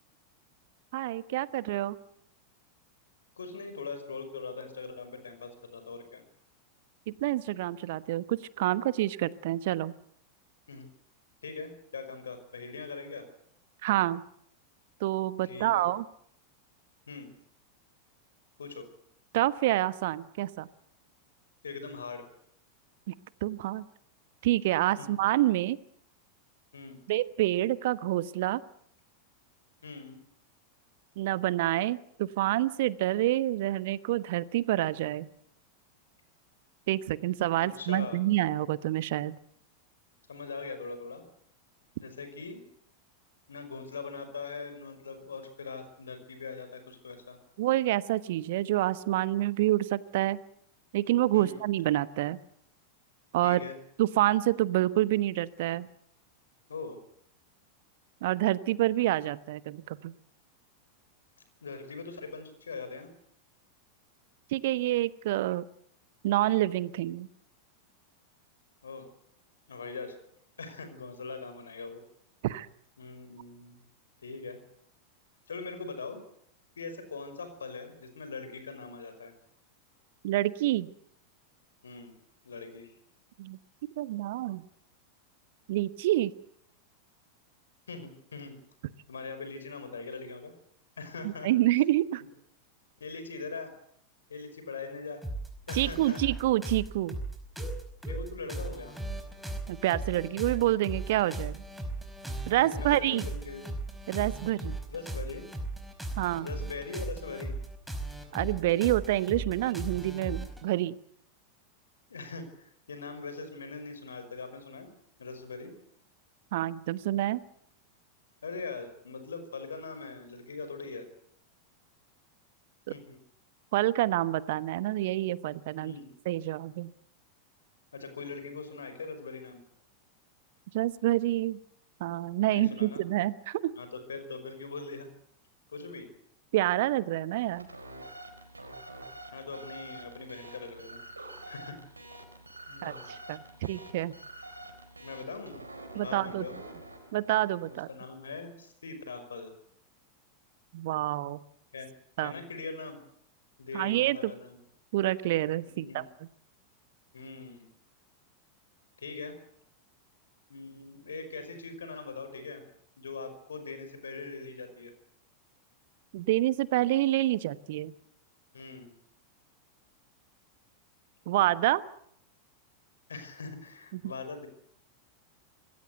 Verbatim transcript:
हाय, क्या कर रहे हो? कुछ नहीं, थोड़ा स्क्रॉल कर रहा था, इंस्टाग्राम पे टाइम पास कर रहा था। और क्या। इतना इंस्टाग्राम चलाते हो? कुछ काम का चीज करते हैं, चलो। हम्म। ठीक है, क्या काम का? पहेलियां करें क्या? हाँ, तो ठीक है। बताओ। हम्म। पूछो। टफ या आसान, कैसा? एकदम हार्ड। एकदम हाँ। ठीक है, हम्म। आसमान में हम्म। बड़े पेड़ का घोंसला, हम्म। न बनाए तूफान से डरे रहने को धरती पर आ जाए। एक सेकंड, सवाल अच्छा। समझ नहीं आया होगा तुम्हें शायद। समझ आ गया थोड़ा थोड़ा। जैसे कि ना घोंसला बनाता है, न मतलब, और फिर आ- धरती पे आ जाता है, कुछ तो ऐसा। वो एक ऐसा चीज है जो आसमान में भी उड़ सकता है, लेकिन वो हम्म। घोंसला नहीं बनाता है। और ठीक है। तूफान से तो बिल्कुल भी नहीं डरता है। ओ। और धरती पर भी आ जाता है कभी कभी। धरती पे तो सारे पंछी आ जाते हैं ना। ठीक है, ये एक नॉन लिविंग थिंग। ओ, हवाई जहाज। घोंसला कहाँ बनाएगा वो। हम्म। ठीक है। चलो मेरे को बताओ कि ऐसा कौन सा फल है जिसमें लड़की का नाम आ जाता है। लड़की? हम्म, लड़की। लड़की का नाम? लीची। तुम्हारे यहाँ पे लीची नाम होता है क्या लड़कियों नहीं का? नहीं। ये लीची इधर आ। ये लीची पढ़ाई में जा। चीकू चीकू चीकू। देखो तू लड़का हो गया। प्यार से लड़की को भी बोल देंगे, क्या हो जाएगा? रस लड़की को भरी। बोल सकते हो। रस भरी। रस भरी। हाँ। रस बेरी या रस भरी? अरे बेरी होता है इंग्लिश में ना, हिंदी में भरी। ये नाम वैसे मैंने नहीं सुना आज तक, आपने सुना है? रस भरी। हाँ, एकदम सुना है। अरे यार, मतलब फल का नाम है, लड़की का थोड़ी है। तो फल का नाम बताना है ना, तो यही है फल का नाम। सही जवाब है। अच्छा, कोई लड़की को सुना है क्या रस भरी नाम? रस भरी। हाँ, नहीं नहीं सुना नहीं ना। सुना है। हाँ, तो फिर तो फिर क्यों बोल दिया? कुछ भी। प्यारा लग रहा है ना यार। हाँ, तो अपनी अपनी बहन का रस भरी। अच्छा, ठीक है। मैं बताऊं? बता हार मान दो। जाओ। बता दो बता उसका दो। नाम है सीताफल। वाओ। है है ना क्लियर नाम? हाँ, देवी ये तो माता का नाम। पूरा क्लियर है, हम्म। सीताफल। हम्म। ठीक है। हम्म, एक ऐसी चीज का नाम बताओ, ठीक है, जो आपको देने से पहले ले ली जाती है। देने से पहले ही ले ली जाती है? हम्म। वादा। वादा दे।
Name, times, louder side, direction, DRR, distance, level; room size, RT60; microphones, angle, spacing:
voice 1, 0.9-2.0 7.1-9.9 13.8-14.2 15.0-16.0 19.3-20.7 23.1-23.2 23.4-23.8 24.4-25.8 27.1-28.6 31.2-35.3 36.9-39.4 47.6-50.4 50.9-52.4 53.3-53.6 54.0-55.9 58.2-60.1 64.5-65.6 66.2-67.3 72.4-72.7 80.2-80.9 83.4-83.6 84.0-84.6 85.7-86.3 91.2-92.2 95.7-97.2 99.7-101.6 102.5-103.2 104.1-104.8 106.2-106.5 108.3-110.9 116.5-117.4 123.7-125.9 126.2-126.9 130.7-131.6 132.0-133.7 136.5-137.7 142.8-144.1 145.9-146.5 147.1-147.9 150.7-151.4 152.2-152.3 153.7-154.3 154.9-156.0 166.1-167.9 171.3-171.8 173.9-174.0, right 15 dB, 55° right, 16 dB, 1.1 m, -27 dB
voice 2, 3.4-6.2 10.7-10.9 11.4-13.3 15.4-15.8 17.1-17.3 18.6-18.9 21.6-22.3 25.0-25.1 26.7-27.0 29.8-30.2 37.6-38.2 40.3-41.2 42.0-42.7 43.5-47.4 51.3-51.6 53.4-53.8 56.7-57.0 61.6-63.1 68.8-69.1 69.7-70.2 70.6-72.0 73.0-73.8 74.2-74.6 75.5-76.2 76.8-79.3 81.8-82.1 82.4-82.9 87.9-88.6 89.1-90.5 91.0-91.5 93.0-93.7 94.3-95.2 95.7-96.2 98.1-99.0 102.6-103.7 104.9-105.4 106.4-107.6 112.1-114.9 115.2-115.7 118.4-121.1 122.9-123.2 125.8-126.1 127.9-129.6 132.5-133.0 133.8-135.1 135.7-136.1 139.3-141.0 141.5-141.8 142.7-143.2 145.0-145.6 146.0-146.6 147.9-149.5 151.7-151.9 152.2-153.0 153.6-154.6 155.7-156.0 157.1-157.7 159.0-159.4 160.5-162.6 163.0-164.9 168.5-168.9 173.1-174.5, left 4 dB, 70° left, 9 dB, 5.4 m, -41 dB
sound 1, 95.2-110.6, right 2 dB, ahead, 4.8 m, -37 dB
sound 2, 137.4-147.9, right 2 dB, 80° right, 4.2 m, -47 dB
26.0 x 19.5 x 8.1 m, 0.68 s
figure-of-eight pair, 90°, 0 cm